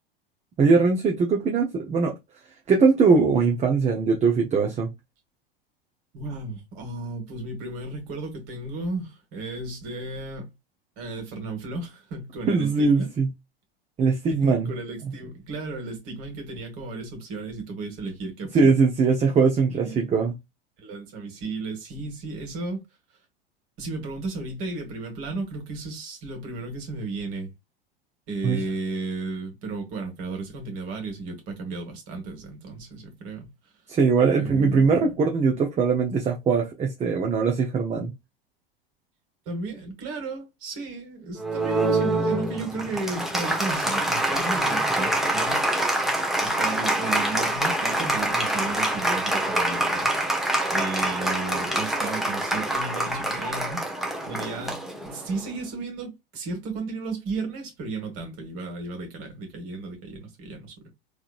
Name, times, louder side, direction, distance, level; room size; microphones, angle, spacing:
voice 1, 0.6-2.1 2.7-4.9 12.5-13.3 14.0-14.7 18.5-20.3 28.4-28.6 33.9-38.1, right 4 dB, 25° right, 0.9 m, -21 dB
voice 2, 6.1-10.5 11.0-13.1 14.3-18.8 19.8-20.1 20.8-22.8 23.8-27.5 28.3-33.5 34.4-35.1 39.5-46.1 46.4-50.1 50.7-53.8 54.3-60.9, right 3 dB, 50° right, 1.9 m, -34 dB
Applause, 41.4-55.4, right 1 dB, ahead, 1.1 m, -25 dB
3.7 x 3.1 x 2.5 m
figure-of-eight pair, 90°, 29 cm